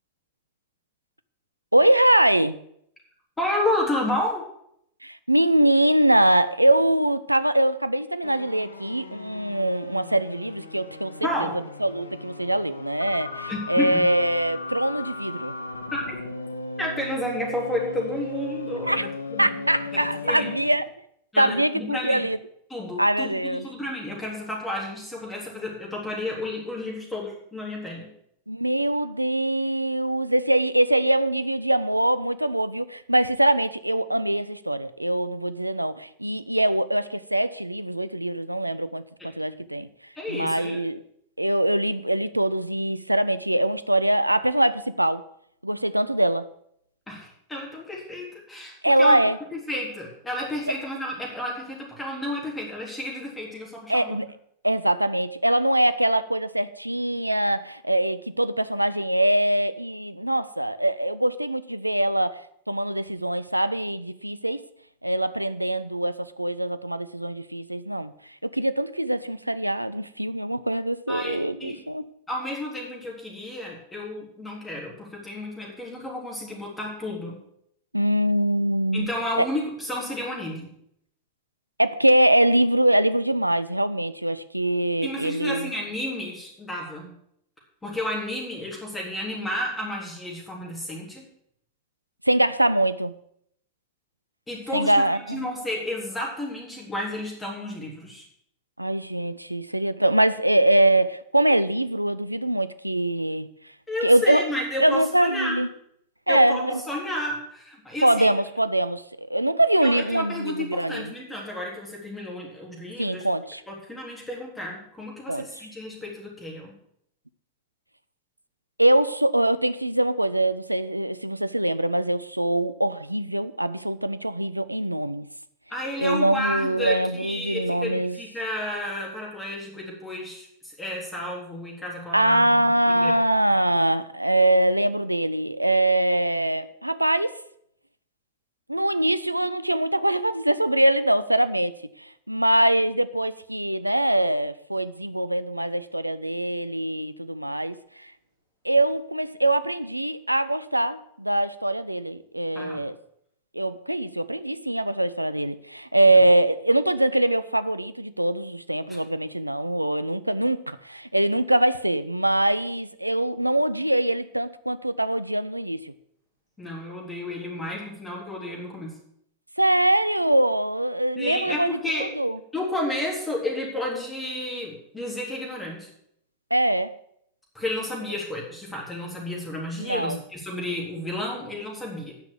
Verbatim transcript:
Oi, Rai. Oi, Lu, tudo bom? Menina, eu tava, eu acabei de terminar de ler aqui um- uma série de livros que eu tenho certeza Qual? absoluta que você já leu, né? É Trono de Vidro. É apenas a minha favorita do mundo. Ela é tudo pra mim. Ela é tudo pra mim. Sabia, Ela é sabia que tudo tu pra ia mim. ler. Tudo, Ai, meu tudo, tudo, tudo Deus. pra mim. Eu quero fazer tatuagem. Se eu pudesse fazer, eu tatuaria o li- os livros todos na minha pele. Meu Deus, esse aí, esse aí é um nível de amor, muito amor, viu? Mas, sinceramente, eu amei essa história. Eu não vou dizer não. E, e é, o- eu acho que é sete livros, oito livros, não lembro quanto, quantidade que tem. É isso. é- Mas eu, eu li, eu li todos e, sinceramente, é uma história. A personagem principal, eu gostei tanto dela. Ela é tão perfeita. Porque ela Ela não é é. perfeita. Ela é perfeita, mas ela é, ela é perfeita porque ela não é perfeita. Ela é cheia de defeito e eu sou apaixonada por É, ela. exatamente. Ela não é aquela coisa certinha, é, que todo personagem é. E, nossa, é, eu gostei muito de ver ela tomando decisões, sabe, difíceis. Ela aprendendo essas coisas, a tomar decisões difíceis. Não. Eu queria tanto que fizesse um seriado, um filme, alguma coisa assim. Ai, e ao mesmo tempo em que eu queria, eu não quero, porque eu tenho muito medo, porque eu nunca vou conseguir botar tudo. Hum, Então a única opção seria um anime. é porque é livro, é livro demais, realmente. Eu acho Sim, mas se eles fizessem que. animes, dava. Porque o anime, eles conseguem animar a magia de forma decente. Sem gastar muito. E Sem todos os ga... personagens vão ser exatamente iguais eles estão nos livros. Ai, gente, seria tão. Mas é, é, como é livro, eu duvido muito que. que Eu eu, sei, eu, mas eu eu posso nunca sonhar. li. Eu É, posso não- sonhar. E assim, podemos, podemos. Eu nunca vi um eu, eu tenho livro uma pergunta de importante, no verdade. entanto, agora que você terminou os Sim, livros, eu conte. posso finalmente perguntar como que você se Conte. sente a respeito do Kael? Eu sou, eu tenho que te dizer uma coisa, eu não sei se você se lembra, mas eu sou horrível, absolutamente horrível em nomes. Ah, ele é Eu o não guarda lembro de que fica, fica nomes. paraplégico e depois é salvo e casa com a primeira. Ah, é, lembro dele. É, rapaz. No início eu não tinha muita coisa pra dizer sobre ele, não, sinceramente. Mas depois que, né, foi desenvolvendo mais a história dele e tudo mais, eu comecei, eu aprendi a gostar da história dele. Ah, É, eu, que isso, eu aprendi sim a gostar da história dele. não. É, eu não tô dizendo que ele é meu favorito de todos os tempos, obviamente não. Ou eu nunca, nunca. Ele nunca vai ser. Mas eu não odiei ele tanto quanto eu tava odiando no início. Não, eu odeio ele mais no final do que eu odeio ele no começo. Sério? Sim, Mesmo é depois de porque tudo? no começo ele pode dizer que é ignorante. É, Porque ele não sabia as coisas, de fato. Ele não sabia sobre a magia, ele não sabia não. sobre o vilão, ele não sabia.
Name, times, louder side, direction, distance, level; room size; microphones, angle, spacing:
voice 1, 1.7-2.6 5.0-15.5 18.9-19.1 19.4-20.9 21.4-22.4 23.0-23.6 28.5-39.9 40.3-41.0 41.4-45.2 45.6-46.5 48.8-49.4 53.9-54.3 54.6-62.4 62.7-64.6 65.0-68.1 68.4-72.1 77.9-79.1 79.4-79.5 81.8-85.7 92.2-93.1 94.7-95.5 98.8-103.5 104.0-104.5 104.8-105.7 106.3-106.8 108.0-111.1 113.0-113.6 115.3-115.7 118.8-125.3 126.0-128.2 132.1-137.4 138.7-148.1 148.6-153.0 153.5-165.9 169.6-172.4 176.5-177.0 179.8-180.2, right 1 dB, 85° right, 0.4 m, -23 dB
voice 2, 3.4-4.4 11.2-11.6 13.5-14.0 15.9-16.2 16.8-19.6 20.2-20.5 21.3-22.2 22.7-28.1 39.2-39.3 40.2-40.8 47.1-48.7 49.0-49.2 49.5-54.2 71.1-71.8 72.3-77.4 78.9-80.7 85.0-87.1 87.8-91.3 94.5-98.2 103.9-105.6 106.3-108.3 109.8-113.3 113.7-116.8 125.7-133.1 152.6-152.9 166.6-169.0 171.2-172.1 172.5-175.9 177.6-182.1, left 1 dB, 10° left, 3.5 m, -31 dB
sound 1, 8.2-20.9, left 2 dB, 75° left, 0.8 m, -36 dB
9.6 x 6.0 x 8.3 m
figure-of-eight pair, 90°, 0 cm